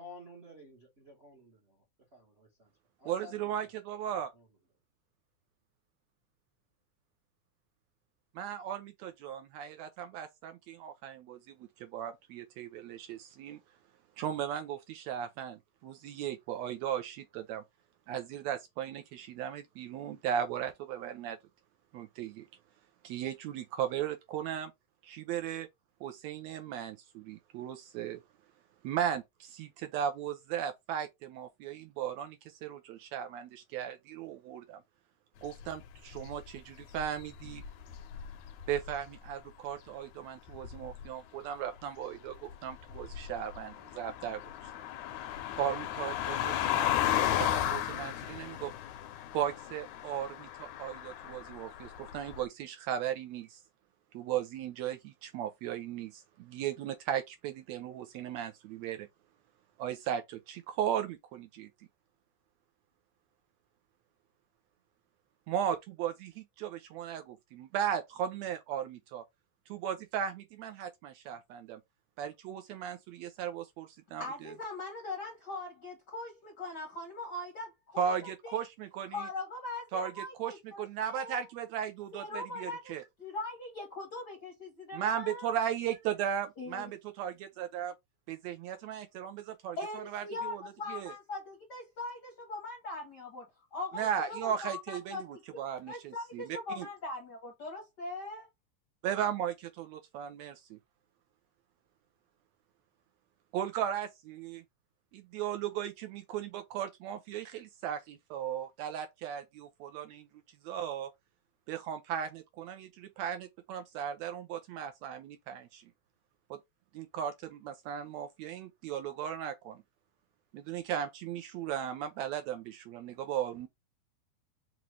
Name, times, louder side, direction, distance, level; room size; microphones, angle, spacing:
voice 1, 0.0-1.8 2.1-2.7 3.0-3.5 4.3-4.4, left 1 dB, 50° right, 0.7 m, -52 dB
voice 2, 3.0-4.3 8.3-13.6 14.2-17.6 18.1-21.4 21.9-22.5 23.0-24.7 25.0-25.7 26.0-28.2 28.8-34.8 35.4-37.6 38.7-44.7 45.6-48.7 49.3-53.6 54.1-59.1 59.8-61.7 65.5-69.2 69.7-71.8 72.2-74.5 78.0-79.3 79.9-80.1 80.4-83.0 84.9-87.9 88.3-90.6 90.9-91.1 93.9-96.4 96.8-96.9 99.0-100.8 103.5-104.6 105.1-110.3 110.6-111.1 111.7-115.9 116.5-116.6 116.9-119.8 120.5-123.7, right 9 dB, 80° right, 1.6 m, -37 dB
sound 1, 35.4-36.6 36.9-39.1 40.5-41.1 42.3-52.4, left 12 dB, 85° left, 2.0 m, -35 dB
voice 3, 74.2-78.6 79.1-81.5 82.1-85.5 86.6-86.9 89.8-93.4 93.7-95.6 95.9-98.5, left 2 dB, 65° left, 1.0 m, -41 dB
5.9 x 2.4 x 3.2 m
omnidirectional pair, 3.5 m